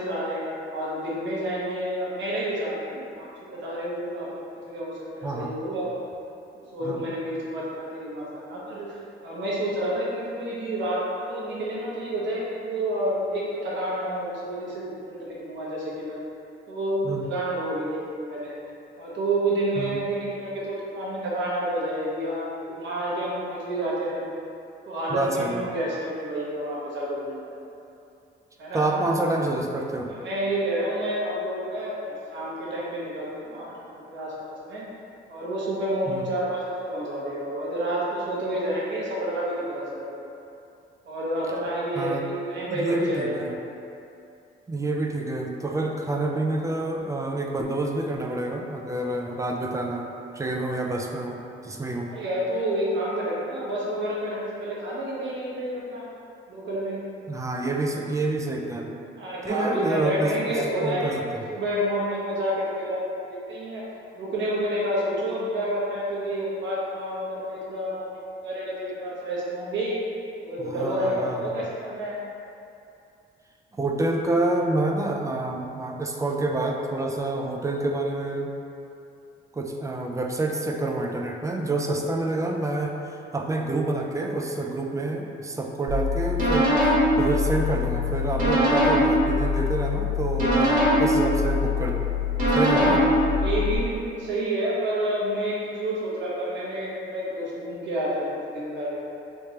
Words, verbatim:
चुराने का आप दिन में जाएँगे या मेरे विचार में आप जो बता रहे हो आप जगह हो सकता है हाँ, सही हाँ। हो आप सौ हाँ। मैंने मेरी बात करने की बात करना फिर अ, मैं सोच रहा था कि कोई भी रात को निकले ना तो ये होता है कि वो एक थकान ना हो उस वज़ह से उठने के बाद जैसे कि मैं तो हुँ, हुँ। थकान हो गई थी पहले अ, तो दिन में हुँ। मूवी निकलेंगे तो थकान में थकान और हो जाएगी या वहाँ आके हम पहुँच भी जाते हैं दिन में, तो आधे बात सही घंटे है। में कैसे हमें वही वहाँ पे चालू करना है। है तो ना? आप कौन-सा टाइम सजेस्ट करते हो? मैं ये कह रहा हूँ मैं अब मैं शाम के टाइम पे निकल लूँ आठ नौ के आस-पास में और वो सुबह वो हुँ। चार पाँच बजे पहुँचा देगा वो अगर रात को सोते हुए जाएँगे सपना भी नहीं पता चलेगा और अपना ये है हाँ, कि टाइम पे ये कट भी ठीक जाएगा। है। ये भी ठीक है, तो फिर खाने-पीने का अ, एक बंदोबस्त भी करना पड़ेगा अगर रात बिताना है, ट्रेन हो या बस में हो, जिसमें ही हो। अरे यार तो एक काम करेंगे ना बस वगैरह में बैठने से पहले खा लेंगे कहीं यहीं पे अपना लोकल में ही। हाँ, ये भी स ये भी सही प्लान है। हाँ, ठीक खा है पी के अ, इस बैठेंगे, सो इसको कर जाएँगे, सकते फिर हैं। सुबह मॉर्निंग में जाके फिर देखते ही हैं, रुकने-वुकने का सोचो अब क्या करना है क्योंकि बाद में वहाँ उतर के थोड़ा मॉर्निंग वॉक करेंगे तो थोड़ा फ्रेश तो होंगे ही, और होटल हाँ, वगैरह का बताओ हाँ। कैसे करना है? होटल का मैं ना अ, इस कॉल के बाद थोड़ा-सा होटल के बारे में कुछ अ, वेबसाइट्स चेक करूँगा इंटरनेट में, जो सस्ता मिलेगा मैं अपना एक ग्रुप बना के उस ग्रुप में सबको डाल के फिर उधर सेंड कर दूँगा, फिर आप लोग बताते रहना, ओपिनियन देते रहना, तो मैं उस हिसाब से बुक कर दूँगा। सही रहेगा ना? ये भी सही है पर मैं एक चीज़ और सोच रहा था मैंने मेरा एक दोस्त घूम के आया था कुछ दिन पहले।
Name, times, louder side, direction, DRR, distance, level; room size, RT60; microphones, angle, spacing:
voice 1, 0.0-6.1 6.5-16.2 16.7-18.5 19.0-24.4 24.9-27.5 28.6-28.9 30.2-34.9 35.3-40.2 41.1-43.4 52.1-56.1 56.5-57.0 59.2-63.8 64.1-68.1 68.4-70.0 70.4-72.2 92.8-99.0, right 1 dB, 65° right, -6 dB, 1.0 m, -29 dB
voice 2, 5.2-5.5 6.8-7.0 17.0-17.3 19.8-20.0 25.1-25.6 28.7-30.1 36.1-36.3 42.0-42.3 42.7-43.5 44.7-52.1 57.3-59.0 59.4-61.4 70.6-71.6 73.8-78.5 79.5-83.0 83.3-86.9 87.2-92.2 92.5-93.0, right 2 dB, 15° right, 1 dB, 0.3 m, -28 dB
sound 1, 85.9-93.8, left 1 dB, 45° right, 1.2 m, -22 dB
3.4 x 3.1 x 2.8 m, 2.7 s
cardioid pair, 90°, 20 cm